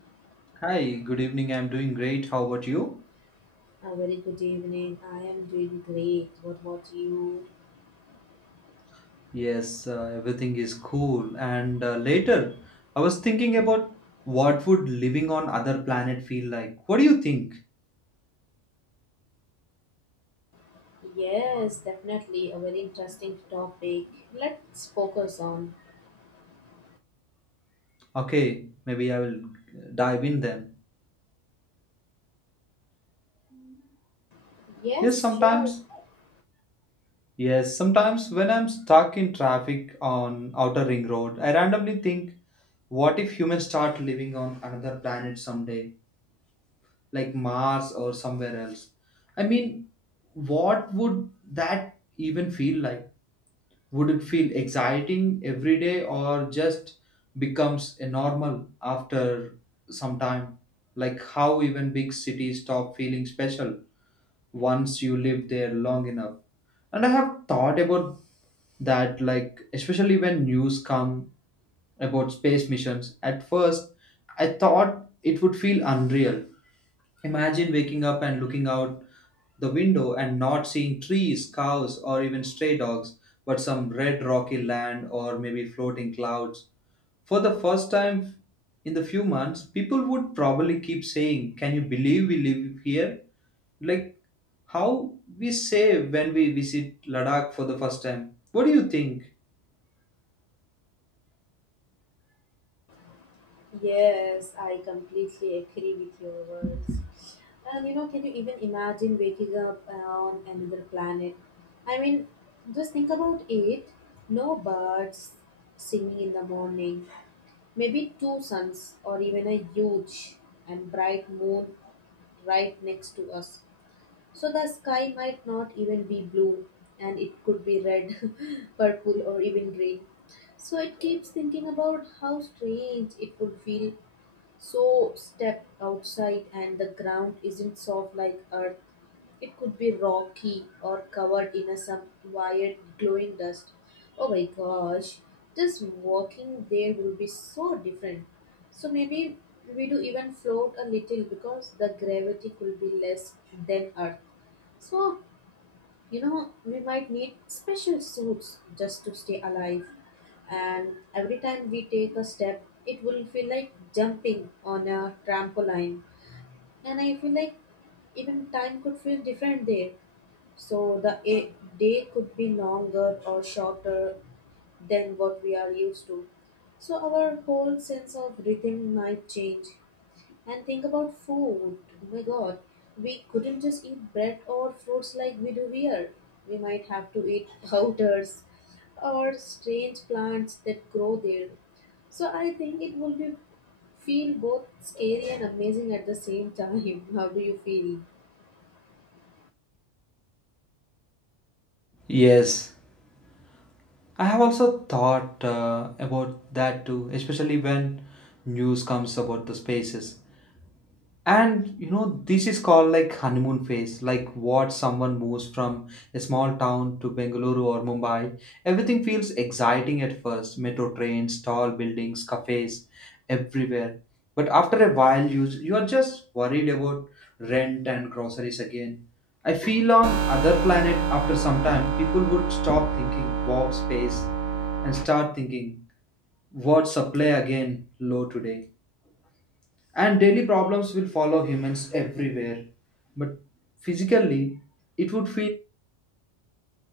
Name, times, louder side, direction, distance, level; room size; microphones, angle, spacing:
voice 1, 0.6-3.0 9.3-12.6 13.0-14.0 14.3-17.6 28.1-30.7 33.6-33.7 35.0-35.8 37.4-42.4 42.9-45.9 47.1-48.8 49.4-49.8 50.4-51.9 52.2-53.1 53.9-56.8 57.3-59.5 59.9-60.5 61.0-63.8 64.5-66.4 66.9-68.2 68.8-71.3 72.0-73.9 74.4-76.5 77.2-79.1 79.6-83.1 83.5-86.6 87.3-88.3 88.8-93.2 93.8-94.1 94.7-99.3 106.6-107.0 202.1-202.7 204.2-210.1 211.3-224.0 224.4-227.0 227.4-229.0 229.4-234.3 234.8-235.8 236.5-238.7 239.9-242.7 243.2-243.4 243.8-244.6 245.0-245.5, left 1 dB, ahead, 0.6 m, -25 dB
voice 2, 3.8-7.5 8.1-8.2 21.0-25.8 34.6-35.1 35.4-35.7 103.7-106.8 107.2-111.3 111.8-112.3 112.6-115.3 115.8-117.2 117.8-120.4 120.7-121.9 122.4-123.5 124.3-126.6 127.0-133.9 134.6-138.7 139.4-143.6 143.9-145.2 145.6-148.2 148.7-149.3 149.6-154.2 154.8-155.2 156.1-162.6 162.9-166.4 166.8-167.5 168.1-169.9 170.6-174.2 174.8-176.2 176.8-179.7 180.5-182.6 183.0-186.1 186.5-188.3 188.7-191.5 192.1-193.3 194.0-198.0, left 5 dB, 70° left, 0.4 m, -29 dB
sound 1, 230.0-235.0, right 7 dB, 85° right, 1.0 m, -26 dB
3.2 x 2.6 x 3.9 m
omnidirectional pair, 1.2 m